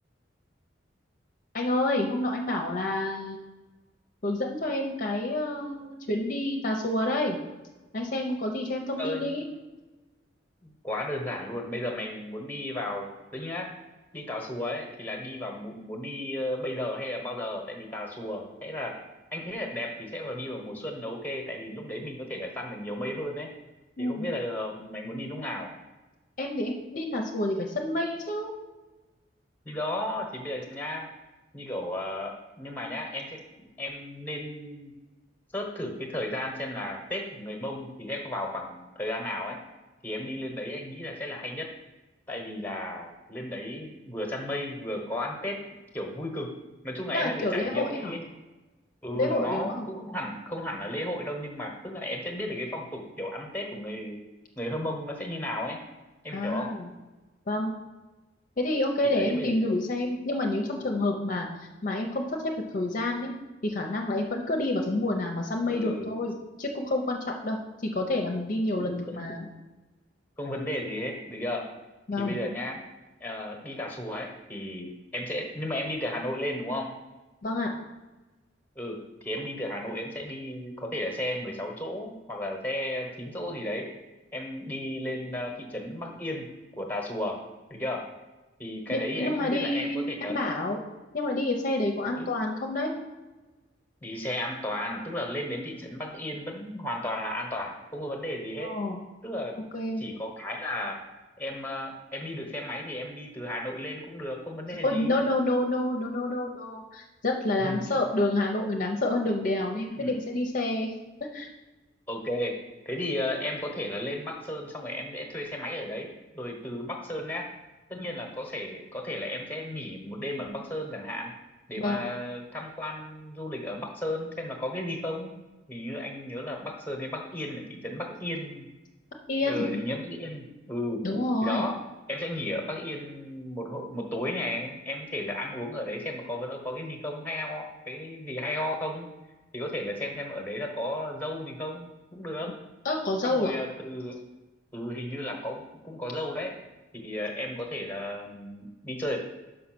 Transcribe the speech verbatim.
Anh ơi, hôm nọ anh bảo là hướng dẫn cho em cái ờ, chuyến đi Tà Xùa đây. Anh xem có gì cho em thông tin ơi đi. quá đơn giản luôn. Bây giờ mày muốn đi vào, tất nhiên á, đi Tà Xùa ấy thì là đi vào muốn, muốn đi ờ, bây giờ hay là bao giờ? Tại vì Tà Xùa sẽ là, anh thấy là đẹp thì sẽ vào đi vào mùa xuân là ok, tại vì lúc đấy mình có thể là săn được nhiều mây hơn đấy. Ừ. Thì không biết là ờ, mày muốn đi lúc nào? Em thì em đi Tà Xùa thì phải săn mây chứ. Thì đó, thì bây giờ nha, như kiểu ờ, nhưng mà nhá, em sẽ em nên search thử cái thời gian xem là Tết của người Mông thì sẽ vào khoảng thời gian nào ấy, thì em đi lên đấy anh nghĩ là sẽ là hay nhất. Tại vì là lên đấy vừa săn mây vừa có ăn Tết, kiểu vui cực. Nói chung là Tức em là sẽ được kiểu lễ trải nghiệm hội hả? cái, ừ, Lễ hội đúng nó không? cũng không hẳn không hẳn là lễ hội đâu, nhưng mà tức là em sẽ biết được cái phong tục kiểu ăn Tết của người người Hơ Mông nó sẽ như nào ấy, em hiểu À, không? vâng. Thế thì ok, Thì để đấy em tìm thử mình, xem. Nhưng mà nếu trong trường hợp mà mà em không sắp xếp được thời gian ấy, thì khả năng là em vẫn cứ đi vào cái mùa nào mà săn mây được ừ, thôi. Chứ cũng không quan trọng đâu. Thì có thể là mình đi nhiều lần được mà. không vấn đề gì hết, được chưa? Thì bây Vâng, giờ nhá, ờ, đi Tà Xùa ấy thì em sẽ, nhưng mà em đi từ Hà Nội lên đúng không? vâng ạ. Ừ, thì em đi từ Hà Nội em sẽ đi có thể là xe mười sáu chỗ hoặc là xe chín chỗ gì đấy, em đi lên ờ, thị trấn Bắc Yên của Tà Xùa, được chưa? Thì cái nhưng, đấy thì nhưng anh mà không biết là đi em có thể em là bảo nhưng mà đi cái xe đấy có an ừ, toàn không đấy? đi xe an toàn, tức là lên đến thị trấn Bắc Yên vẫn hoàn toàn là an toàn, không có vấn đề gì hết. Ồ, Tức là ok. chỉ có cái là em ờ, em đi được xe máy thì em đi từ Hà Nội lên cũng được, không vấn đề Ôi, no gì. no no no no no no no, rất là đáng sợ, đường Hà Nội còn đáng sợ hơn đường đèo nên quyết định sẽ đi xe. Ok, thế thì ờ, em có thể là lên Bắc Sơn xong rồi em sẽ thuê xe máy ở đấy. Rồi từ Bắc Sơn nhé, tất nhiên là có thể có thể là em sẽ nghỉ một đêm ở Bắc Sơn chẳng hạn, để Vâng, mà tham quan du lịch ở Bắc Sơn xem là có cái gì không. Thì như anh nhớ là Bắc Sơn hay Bắc Yên, ở thị trấn Bắc Yên. Bắc Ừ, Yên. hình như Bắc Yên. Ừ, Đúng thì rồi. đó, em sẽ nghỉ ở Bắc Yên một hộ- một tối này, em có thể là ăn uống ở đấy xem mà có có cái gì không, hay ho cái gì hay ho không, thì có thể là xem xem ở đấy là có dâu gì không cũng được. Ơ, có Xong dâu rồi à? à, từ, ừ, hình như là có cũng có dâu đấy. Thì à, em có thể là ừm, đi chơi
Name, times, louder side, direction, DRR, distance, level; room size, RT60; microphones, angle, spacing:
voice 1, 1.5-3.4 4.2-7.4 7.9-9.5 24.0-24.3 26.4-28.5 47.1-48.2 49.1-49.9 56.3-56.9 57.5-57.7 58.6-63.3 63.6-69.5 72.1-72.4 77.4-77.7 88.9-90.8 91.1-92.9 98.6-99.0 99.7-100.0 104.8-110.9 111.3-111.5 121.8-122.1 129.3-129.8 131.0-131.7 142.8-143.5, left 1 dB, 45° left, 1 dB, 0.6 m, -28 dB
voice 2, 9.0-9.4 10.6-13.7 14.1-19.0 19.3-23.5 24.0-25.7 29.6-31.1 31.5-34.9 35.5-39.6 40.0-41.7 42.3-45.6 45.9-46.5 46.8-48.2 49.0-54.2 54.6-55.8 56.2-56.7 59.0-59.6 60.9-61.0 65.7-66.1 68.7-69.3 70.4-71.7 72.2-72.8 73.2-76.9 78.7-83.9 84.3-86.5 86.8-87.4 87.7-88.1 88.6-90.4 92.0-92.3 94.0-98.7 99.2-99.6 100.0-101.0 101.4-105.2 107.6-107.9 110.0-110.2 112.1-112.6 112.8-116.1 116.3-117.5 117.9-121.3 121.7-125.3 125.7-128.7 129.4-131.0 131.4-131.8 132.1-139.1 139.5-142.5 143.2-144.2 144.7-146.5 146.9-149.2, left 1 dB, 10° left, 2 dB, 1.0 m, -34 dB
5.4 x 5.4 x 6.0 m, 1.1 s
head